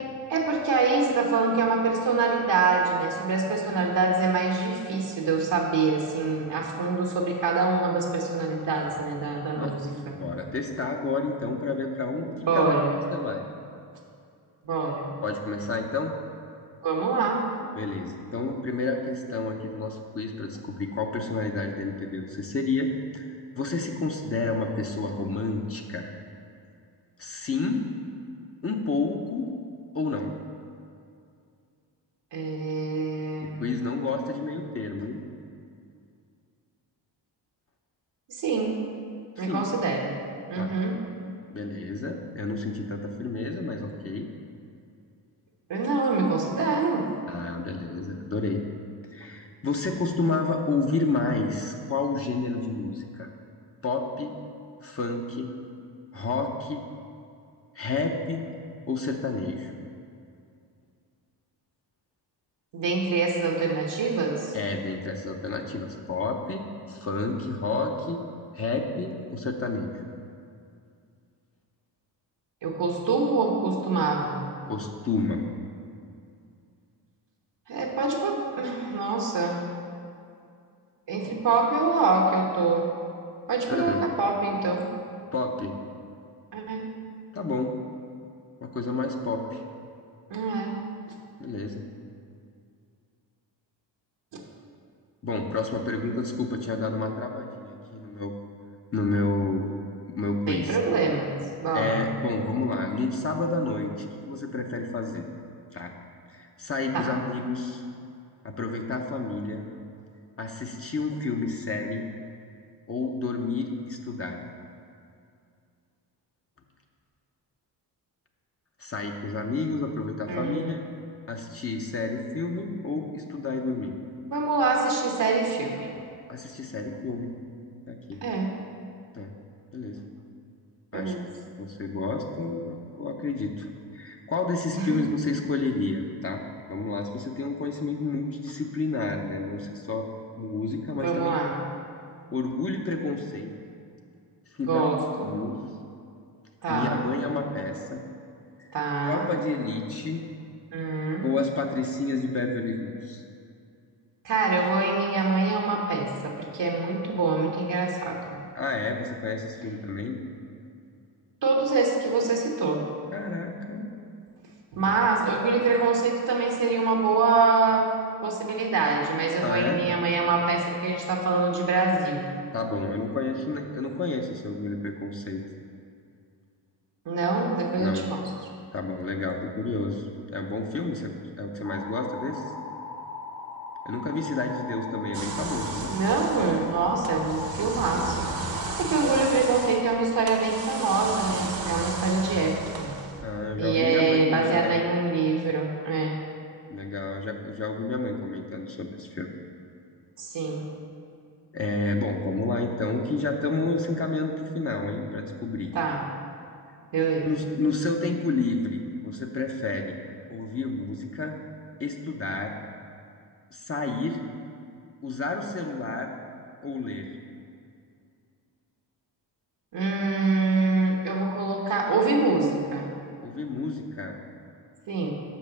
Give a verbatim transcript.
É porque aí você tá falando que é uma personalidade, né, sobre as personalidades é mais difícil de eu saber, assim, a fundo sobre cada uma das personalidades, né, da da Nossa, música. bora testar agora então para ver para um que cada Bora, uma você vai. bora. Pode começar então? Vamos lá. Beleza. Então, a primeira questão aqui do nosso quiz para descobrir qual personalidade da M P B você seria. Você se considera uma pessoa romântica? Sim, um pouco ou não? É... O quiz não gosta de meio termo, hein? Sim, me Sim. considero. Tá. Uhum. Beleza. Eu não senti tanta firmeza, mas ok. Não, eu me considero. Ah, beleza. Adorei. Você costumava ouvir mais qual gênero de música? Pop, funk, rock, rap ou sertanejo? Dentre essas alternativas? É, dentre essas alternativas. Pop, funk, rock, rap ou sertanejo? Eu costumo ou costumava? Costuma. É, pode... Nossa. Entre pop e rock eu tô. Pode perguntar pop, então. Pop? É. Tá bom. Uma coisa mais pop. É. Beleza. Bom, próxima pergunta. Desculpa, tinha dado uma travadinha aqui no meu... No meu... meu quiz. Tem problemas. Bom. É, bom, vamos lá. No sábado à noite, o que você prefere fazer? Tá? Sair com os amigos, aproveitar a família, assistir um filme série ou dormir e estudar? Sair com os amigos, aproveitar a família, assistir série e filme ou estudar e dormir? Vamos lá assistir série e filme. Assistir série e filme. Aqui. É. É, beleza. Acho que você gosta, eu acredito. Qual desses filmes você escolheria, tá? Vamos lá, se você tem um conhecimento multidisciplinar, né? Não ser só música, mas Vamos também lá. Orgulho e Preconceito. Gosto. Tá. Minha Mãe é uma Peça. Tá. Tropa de Elite. Hum. Ou As Patricinhas de Beverly Hills. Cara, eu vou em Minha Mãe é uma Peça, porque é muito bom, é muito engraçado. Ah, é? Você conhece esse filme também? Todos esses que você citou. Caraca. Mas Orgulho e Preconceito também seria uma boa possibilidade. Mas eu vou ah, em é? Minha Mãe é uma Peça porque a gente tá falando de Brasil. Tá bom, eu não conheço, eu não conheço esse Orgulho e Preconceito. Não? Depois não. eu te mostro. Tá bom, legal, tô curioso. É um bom filme? É o que você mais gosta desses? Eu nunca vi Cidade de Deus também, é bem famoso. Não, nossa, é um filmaço. Porque o Orgulho e Preconceito é uma história bem famosa, né? É uma história de época. Ah, e é baseada em um livro. É. Legal, já, já ouvi minha mãe comentando sobre esse filme. Sim. É, bom, vamos lá então, que já estamos se encaminhando para o final, hein? Para descobrir. Tá. Beleza. No, no seu tempo livre, você prefere ouvir música, estudar, sair, usar o celular ou ler? Hum, eu vou colocar... Ouvir música. Ouvir música? Sim.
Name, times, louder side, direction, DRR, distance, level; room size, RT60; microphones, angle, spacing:
voice 1, 0.3-10.1 12.4-13.0 14.6-15.1 16.8-17.4 32.3-33.7 38.3-38.7 39.4-40.2 40.5-41.0 45.7-47.1 62.7-64.5 72.6-74.5 77.7-79.6 81.1-82.9 83.5-84.9 86.5-86.9 90.3-90.8 94.3-94.4 100.5-101.3 101.6-102.1 106.9-107.1 120.3-120.7 124.3-125.9 128.2-128.5 130.9-131.3 134.7-135.0 141.0-141.6 144.7-145.3 146.6-147.0 148.7-149.3 150.7-151.3 154.2-158.4 161.4-162.8 164.7-167.9 168.2-172.3 177.0-178.2 185.9-188.3 188.8-193.0 193.6-196.2 200.2-200.7 205.7-206.0 206.9-207.3 219.7-222.9 224.9-225.1, right 4 dB, 75° right, -1 dB, 1.1 m, -25 dB
voice 2, 10.1-12.3 12.5-12.8 13.1-13.4 15.2-16.1 17.8-26.1 27.2-27.9 28.6-29.5 29.9-30.3 33.6-35.2 39.4-39.7 40.6-40.7 41.5-44.3 47.3-48.6 49.1-53.3 53.8-54.3 54.8-55.5 56.1-56.8 57.7-58.4 58.9-59.7 64.5-68.2 68.5-70.0 74.7-75.4 83.7-84.0 85.3-85.7 87.3-87.7 88.6-89.6 91.4-91.8 95.2-98.3 98.9-99.7 100.1-100.8 101.7-105.3 105.7-105.9 106.3-107.8 108.4-109.6 110.4-112.1 112.9-114.4 118.8-120.8 121.3-124.0 126.3-127.3 127.9-128.2 129.1-129.3 129.7-130.1 130.9-131.1 131.6-133.7 133.9-136.4 136.7-140.1 140.4-141.3 142.3-143.5 144.5-144.9 145.2-145.6 146.7-148.0 148.6-148.7 149.0-150.2 151.2-153.2 158.5-160.2 163.1-163.9 169.4-169.8 172.5-175.4 177.8-178.1 178.7-182.4 183.8-185.9 193.2-194.8 196.7-199.3 201.5-205.7 207.3-210.0 210.3-211.4 211.8-212.5 213.5-214.2 215.0-216.1 216.6-217.1 223.2-224.2, left 3 dB, 30° left, 3 dB, 0.8 m, -30 dB
sound 1, 181.6-189.7, left 4 dB, 55° left, 1.0 m, -38 dB
sound 2, 185.1-193.4, right 4 dB, 55° right, 0.9 m, -35 dB
5.9 x 5.5 x 6.8 m, 2.4 s
cardioid pair, 85°, 44 cm